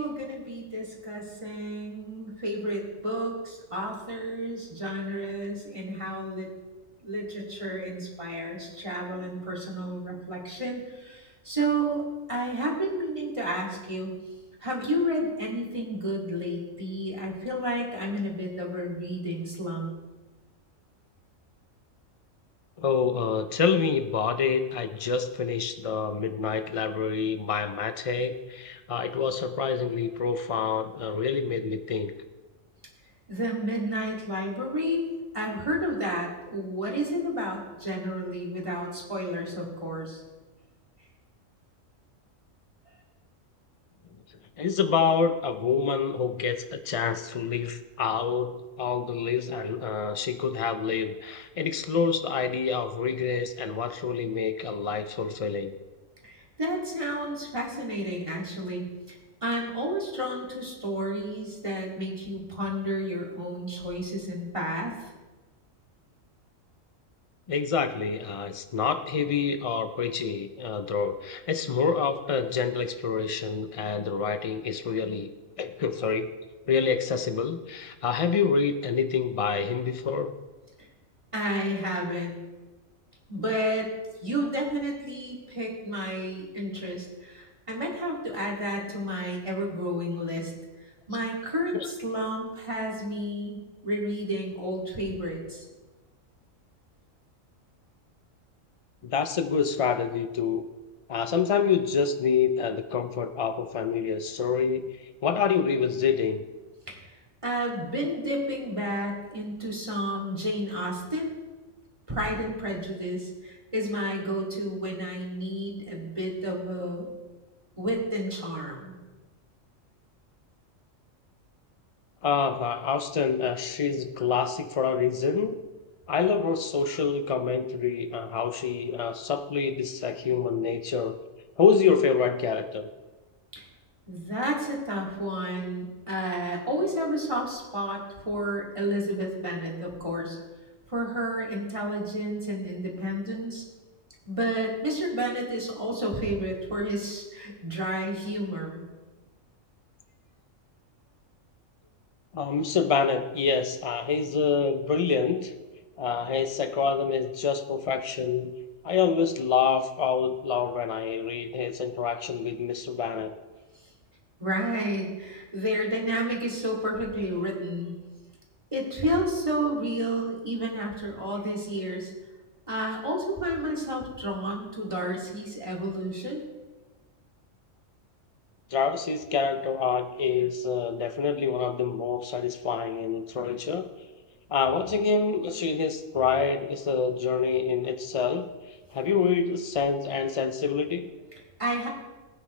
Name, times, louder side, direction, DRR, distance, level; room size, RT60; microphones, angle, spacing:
voice 1, 0.0-6.5 7.0-12.0 12.3-14.1 14.6-19.9 33.3-35.1 35.3-40.2 56.2-64.9 81.3-82.3 83.3-83.9 84.2-90.5 91.1-95.6 106.9-107.0 107.4-111.3 112.1-117.1 117.8-118.9 133.5-133.6 134.1-140.4 140.9-143.6 144.3-148.8 164.4-167.9 168.7-172.1 172.7-176.4 191.6-191.9, equal, 25° right, -2 dB, 2.5 m, -31 dB
voice 2, 22.8-32.1 44.6-55.7 67.5-75.3 75.6-76.3 76.7-80.3 91.7-91.9 99.0-100.6 101.1-104.9 105.2-106.4 122.2-125.6 126.1-131.2 131.6-132.9 152.3-155.5 156.0-158.5 158.8-163.3 178.7-183.9 184.5-191.1, left 6 dB, 65° left, 9 dB, 0.3 m, -27 dB
18.0 x 9.5 x 3.2 m, 1.2 s
omnidirectional pair, 1.4 m